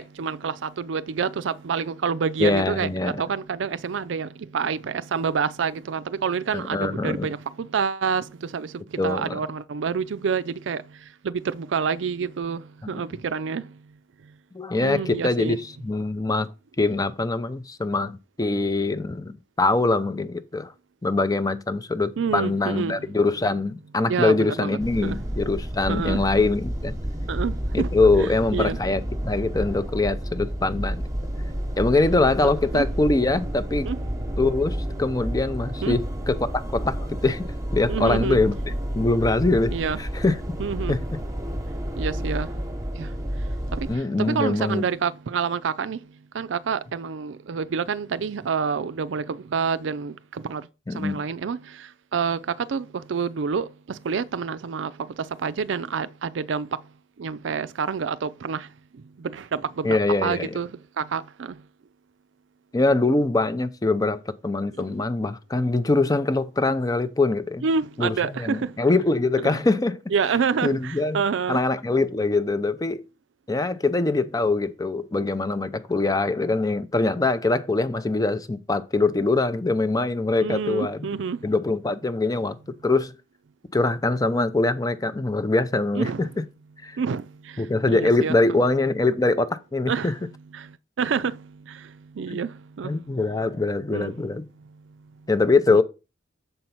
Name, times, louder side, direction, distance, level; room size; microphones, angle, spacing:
voice 1, 0.0-8.7 9.0-10.8 11.2-13.6 14.8-15.6 22.2-23.1 24.1-25.2 25.9-26.2 27.3-27.9 28.2-28.8 32.7-32.8 33.8-34.0 35.8-36.0 37.9-38.4 39.7-40.0 40.6-41.0 42.0-42.5 43.0-43.1 43.7-43.9 44.2-46.0 46.3-50.6 50.9-51.6 52.1-54.9 55.4-56.7 57.2-58.7 59.2-60.7 61.0-61.5 67.6-68.7 70.1-71.6 80.4-81.4 85.9-86.3 87.0-87.2 87.9-88.6 89.9-90.2 90.5-90.7 91.0-91.4 91.7-91.8 92.2-92.5 92.8-92.9 93.9-94.1 95.7-95.8, right 6 dB, 75° right, 0.4 m, -27 dB
voice 2, 2.4-3.2 6.5-7.3 9.0-9.4 12.8-13.0 14.5-16.5 16.8-20.7 21.0-26.9 27.7-31.0 31.8-33.9 34.4-36.4 36.7-37.5 37.7-38.5 38.9-40.4 40.9-41.0 43.9-44.8 50.9-51.2 59.8-60.6 62.7-67.6 68.0-70.0 70.6-71.2 71.5-73.0 73.5-81.1 81.4-82.6 82.8-83.1 83.7-86.3 86.8-87.0 87.6-90.1 92.3-92.4 92.8-94.4 95.3-95.8, left 3 dB, 20° left, 0.5 m, -23 dB
sound 1, 24.8-44.0, equal, 20° right, 1.0 m, -30 dB
6.8 x 4.5 x 5.6 m
head